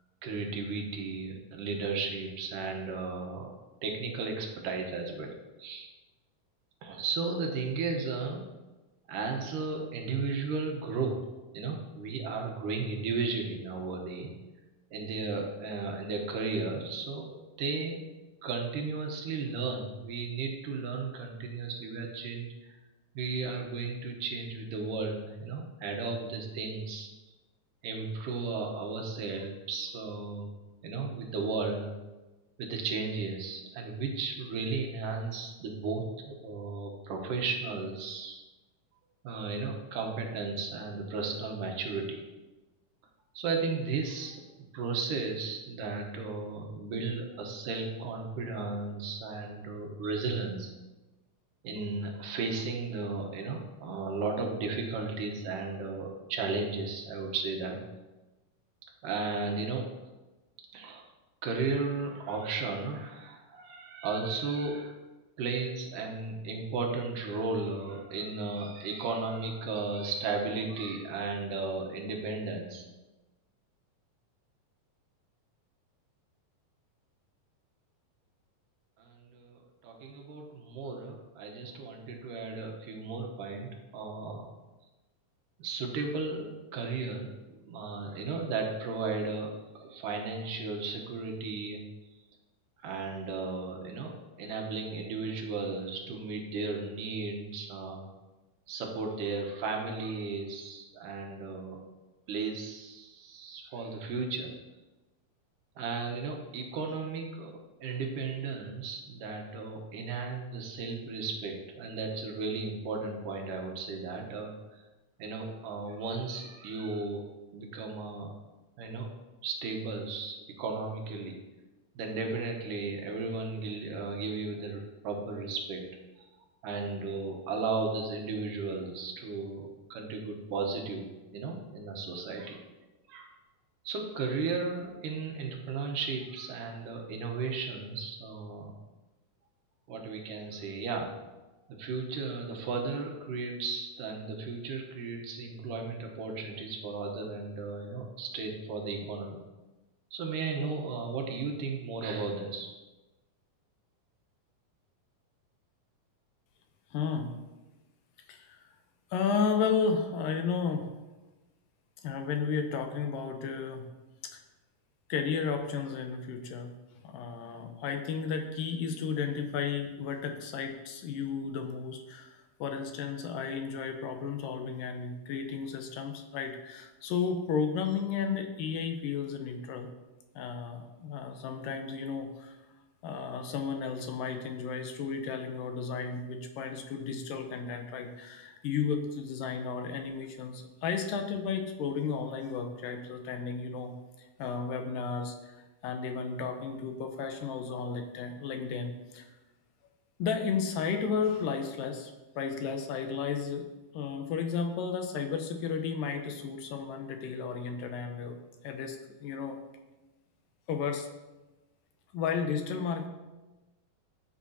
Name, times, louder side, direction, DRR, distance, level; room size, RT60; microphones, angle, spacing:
voice 1, 0.2-3.5 3.8-5.9 6.8-8.5 9.1-11.3 11.5-14.3 14.9-18.0 18.4-22.8 23.2-27.1 27.8-30.5 30.8-31.9 32.6-38.4 39.2-42.2 43.3-44.4 44.7-50.7 51.6-57.8 59.0-60.0 60.7-61.1 61.4-65.0 65.4-72.9 79.0-84.5 85.6-89.6 89.8-91.8 92.8-98.1 98.7-101.8 102.3-104.5 105.8-107.5 107.8-114.5 115.2-118.3 118.8-119.1 119.4-121.4 122.0-125.9 126.6-132.6 133.1-133.3 133.8-138.7 139.9-141.1 141.7-149.4 150.1-152.7, right 4 dB, 75° right, 2 dB, 2.6 m, -35 dB
voice 2, 156.9-157.3 158.3-158.6 159.1-160.9 162.0-163.9 164.2-164.4 165.1-166.7 167.0-179.9 180.4-182.6 183.0-193.9 194.4-195.6 195.8-199.3 200.2-203.7 203.9-208.4 208.6-209.6 210.7-211.1 212.1-213.1, left 6 dB, 85° left, 5 dB, 2.5 m, -33 dB
14.0 x 7.3 x 2.8 m, 1.1 s
omnidirectional pair, 3.9 m